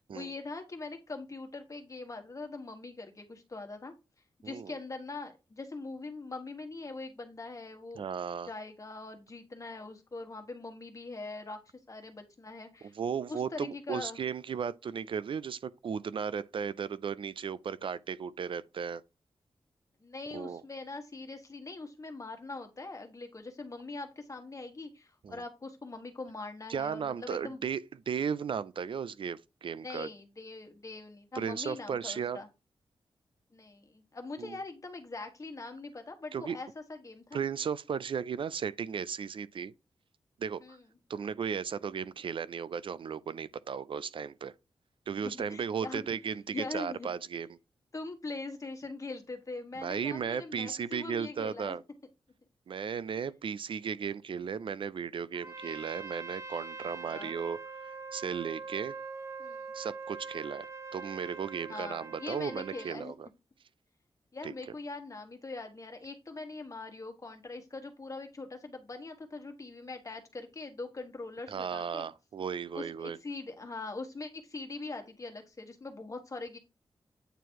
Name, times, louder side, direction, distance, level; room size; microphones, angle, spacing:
voice 1, 0.1-3.9 4.4-8.0 8.5-11.6 11.9-12.9 13.3-14.2 20.0-27.6 29.8-32.5 33.5-37.4 40.6-40.8 45.2-46.0 46.5-47.1 47.9-51.8 56.9-57.4 59.4-59.6 61.7-63.1 64.3-72.1 72.7-76.6, left 3 dB, 35° left, 1.6 m, -42 dB
voice 2, 4.4-4.7 8.0-8.5 12.8-19.0 20.3-20.6 25.2-25.4 26.7-27.8 28.1-30.1 31.3-32.4 34.4-34.6 36.3-36.6 37.3-39.7 40.4-40.8 41.1-44.5 45.1-47.6 49.8-51.8 52.7-59.0 59.7-60.7 60.9-63.3 64.4-64.5 71.5-73.2, right 7 dB, 65° right, 0.4 m, -35 dB
Trumpet, 55.3-63.0, right 4 dB, 30° right, 0.9 m, -43 dB
9.0 x 3.0 x 4.6 m
wide cardioid pair, 95°, 9 cm